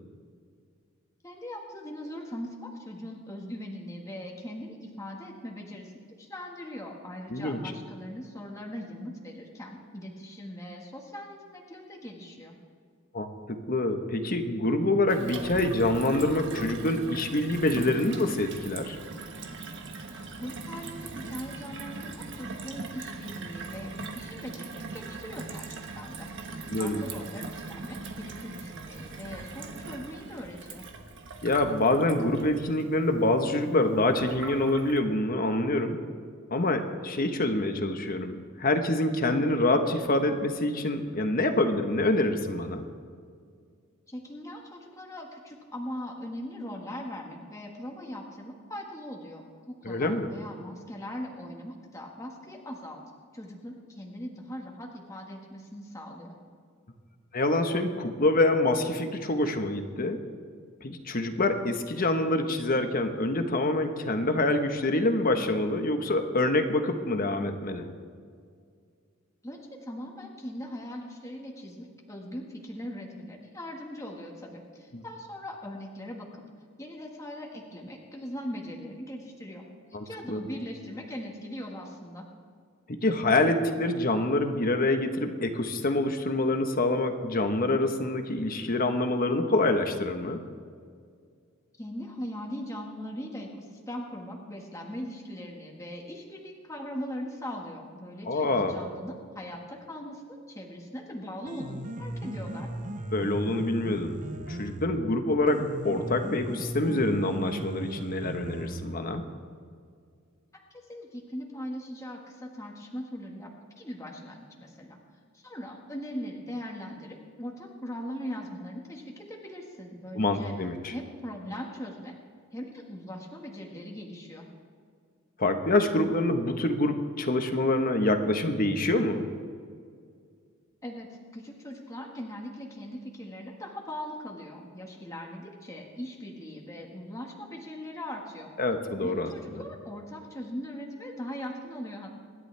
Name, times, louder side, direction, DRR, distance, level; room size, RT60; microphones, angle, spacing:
voice 1, 1.2-5.9 6.2-12.6 20.4-26.5 26.8-30.9 44.1-53.0 53.3-56.4 69.4-76.4 76.8-79.7 80.0-82.3 91.8-102.7 110.7-113.5 113.8-115.0 115.3-120.5 120.9-122.1 122.5-124.5 130.8-138.5 139.0-142.1, equal, 15° left, -1 dB, 1.7 m, -40 dB
voice 2, 13.1-19.0 26.7-27.0 31.4-36.0 36.5-42.8 49.8-50.3 57.3-60.2 60.8-67.9 74.9-75.0 79.9-80.4 82.9-90.4 98.2-98.8 103.1-104.1 104.5-109.3 120.1-120.9 125.4-129.3 138.6-139.3, left 2 dB, 45° left, 6 dB, 1.2 m, -26 dB
Gurgling / Water tap faucet / Sink (filling or washing), 15.1-35.0, right 3 dB, 60° right, 1.4 m, -40 dB
Piano, 101.3-109.3, right 1 dB, 35° right, 0.9 m, -37 dB
26.5 x 11.5 x 3.4 m, 2.1 s
head